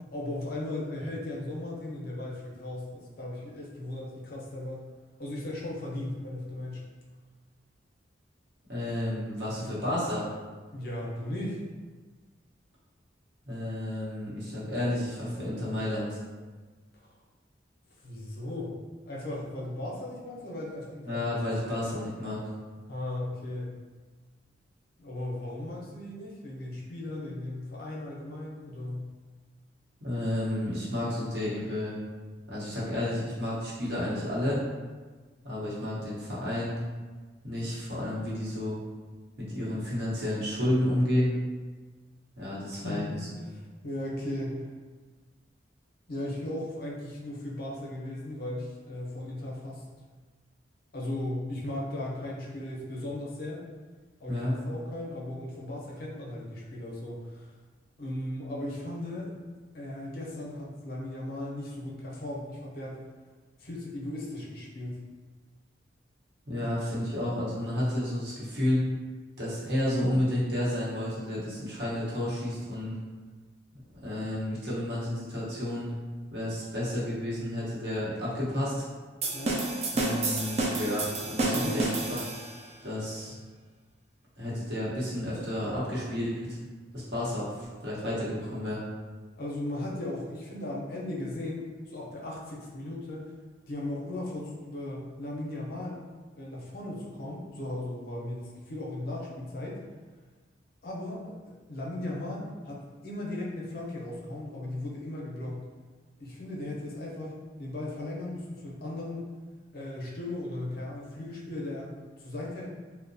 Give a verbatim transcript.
Aber auf einmal erhält er ein Sommerding und der Ball fliegt raus. Das habe ich erst gewundert, wie krass der war. Also ich wäre schon verdient, Man of the Match. Ähm, was für Barca? Ja, du nicht. Ähm, ich sag ehrlich, ich war für Inter Mailand. Wieso? Einfach, weil du Barca nicht magst? Oder weil du einfach nicht Ja, weil ich Barca nicht mag. Ah, okay. Aber warum magst du die nicht? Wegen den Spielern, wegen dem Verein allgemein? Oder? Ähm, ich mag so die, äh, also ich sag ehrlich, ich mag die Spieler eigentlich alle, aber ich mag den Verein nicht, vor allem wie die so mit ihren finanziellen Schulden umgehen. Ja, das war jetzt. Ja, okay. Ja, ich bin auch eigentlich nur für Barca gewesen, weil ich äh, von Inter fast. Also, ich mag da keinen Spieler jetzt besonders sehr, aber ich Ja. mag auch keinen, aber und von Barca kennt man halt die Spieler so. Ähm, aber ich fand, äh, gestern hat Lamine Yamal nicht so gut performt. Ich fand, der hat viel zu egoistisch gespielt. Ja, finde ich auch. Also man hatte so das Gefühl, dass er so unbedingt der sein wollte, der das entscheidende Tor schießt. Und ähm, ich glaube, in manchen Situationen wäre es besser gewesen, hätte der abgepasst. Ähm, ja, ich denke einfach, dass hätte der ein bisschen öfter abgespielt, das Barca vielleicht weitergekommen wäre. Also man hat ja auch, ich finde, am Ende gesehen, so ab der achtzigsten Minute, die haben auch immer versucht, über Lamine Yamal äh, nach vorne zu kommen. So also war mir das Gefühl auch in der Nachspielzeit. Aber Lamine Yamal hat immer direkt eine Flanke rausgehauen, aber die wurde immer geblockt. Ich finde, der hätte jetzt einfach den Ball verlängern müssen zu einem anderen äh, Stürmer oder keine Ahnung, Flügelspieler, der zur Seite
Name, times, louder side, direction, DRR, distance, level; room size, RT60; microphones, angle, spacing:
voice 1, 0.1-4.9 5.2-6.8 10.7-11.6 16.9-17.1 18.0-18.8 19.1-21.2 22.9-23.7 25.0-29.1 42.8-44.7 46.1-49.9 50.9-53.6 54.2-57.5 58.0-59.3 59.7-63.0 63.6-65.0 66.5-66.7 79.3-79.6 81.5-81.9 89.4-93.3 93.7-96.0 96.3-99.8 100.8-105.6 106.2-109.3 109.7-111.9 112.2-112.7, left 1 dB, 55° left, -4 dB, 0.5 m, -37 dB
voice 2, 8.7-10.3 13.4-16.2 21.1-22.4 30.0-32.0 32.5-34.6 35.4-36.8 37.4-38.8 39.4-41.3 42.4-43.3 54.3-54.6 66.5-68.8 69.4-73.0 74.0-75.9 76.3-78.9 79.9-81.8 82.8-83.3 84.4-86.6 86.9-88.8, left 1 dB, 65° right, -8 dB, 0.9 m, -31 dB
sound 1, 79.2-82.6, right 2 dB, 35° right, 0.3 m, -30 dB
2.7 x 2.1 x 2.6 m, 1.4 s
head